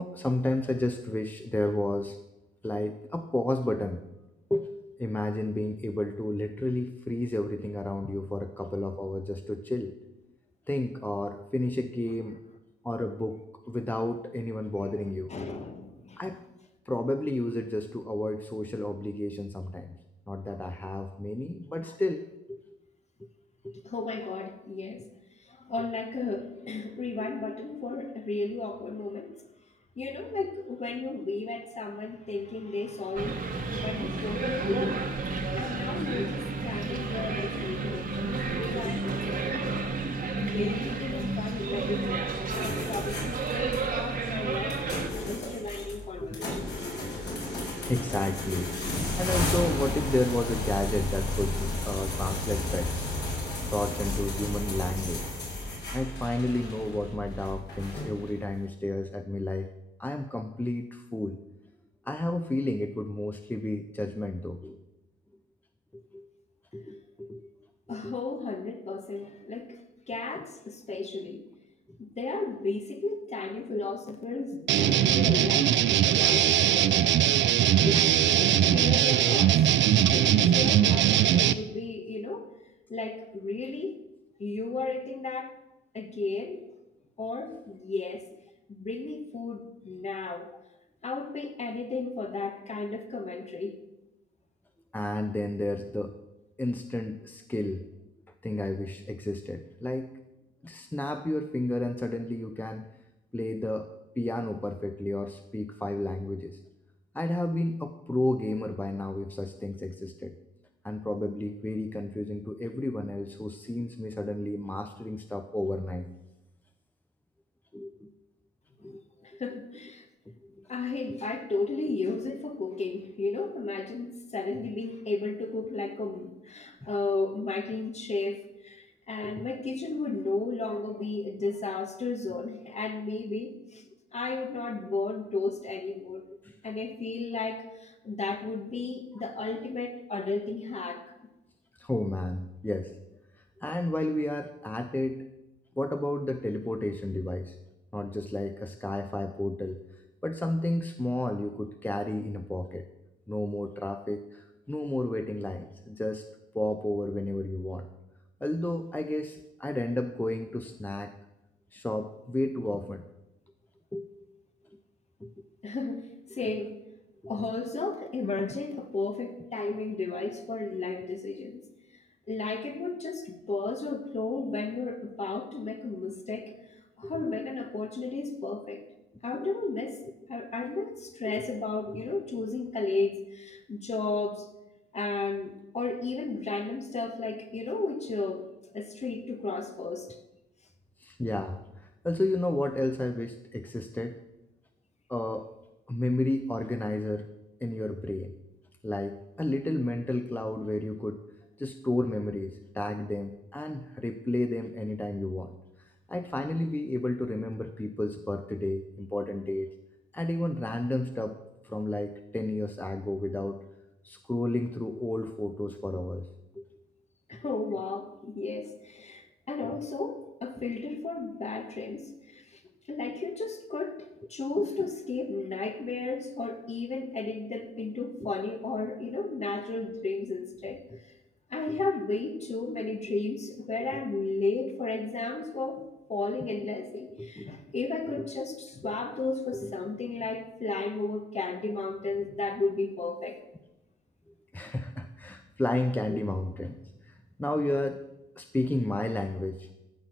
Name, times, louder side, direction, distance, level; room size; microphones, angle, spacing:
voice 1, 0.0-2.2 2.6-4.0 4.5-4.7 5.0-9.9 10.7-12.4 12.8-13.4 13.7-15.3 16.2-16.4 16.9-19.9 20.3-22.2 22.5-22.6 23.6-23.9 27.2-27.4 35.5-35.6 36.1-36.3 36.9-37.5 38.7-38.9 41.6-41.8 46.2-46.6 47.5-53.1 53.7-55.2 55.9-59.7 60.0-61.4 62.0-64.8 65.9-66.3 66.7-67.4 67.9-68.1 71.9-72.0 77.8-78.0 79.2-79.4 80.1-80.3 94.9-96.1 96.6-97.8 98.4-100.1 100.6-102.9 103.3-103.9 104.2-106.6 107.1-110.3 110.8-116.1 117.7-118.1 118.8-119.0 120.4-120.6 121.8-121.9 124.5-124.6 126.8-126.9 129.2-129.5 136.4-136.6 139.1-139.2 141.8-142.9 143.6-145.2 145.8-147.6 147.9-149.8 150.2-152.9 153.3-156.2 156.5-157.9 158.4-161.2 161.7-163.1 163.9-164.1 164.7-164.8 165.2-165.3 167.2-167.3 177.0-177.3 179.3-179.5 181.3-181.4 181.9-182.0 191.0-194.2 195.1-195.5 195.9-197.3 197.6-198.3 198.8-201.2 201.6-205.5 205.8-209.7 210.1-211.4 211.6-213.6 214.0-216.3 216.5-216.6 217.4-217.5 219.6-219.7 228.2-228.3 230.9-231.0 233.9-234.3 237.2-237.5 238.2-238.4 239.5-239.7 244.5-248.0 248.4-249.7, left 1 dB, 10° left, 0.6 m, -32 dB
voice 2, 15.3-16.2 23.8-25.0 25.4-29.4 30.0-35.0 35.6-39.8 40.4-42.2 42.5-44.8 45.2-46.9 67.9-69.8 70.1-71.4 72.0-75.8 76.1-77.2 77.9-82.5 82.9-84.0 84.4-85.5 85.9-86.6 87.2-88.2 88.8-90.5 91.0-93.8 119.2-120.1 120.7-133.8 134.1-136.2 136.6-141.0 165.6-166.0 166.3-166.8 167.3-171.6 172.3-176.5 177.0-178.8 179.2-180.0 180.3-184.5 184.9-188.5 188.7-190.2 217.3-222.6 222.9-230.8 231.5-235.8 236.1-243.4, left 3 dB, 35° left, 1.5 m, -34 dB
sound 1, 33.2-45.1, right 3 dB, 45° right, 1.6 m, -31 dB
sound 2, 42.5-58.4, left 2 dB, 60° left, 4.9 m, -33 dB
sound 3, 74.7-81.5, right 11 dB, 65° right, 0.6 m, -21 dB
15.0 x 6.0 x 6.0 m
cardioid pair, 90°, 20 cm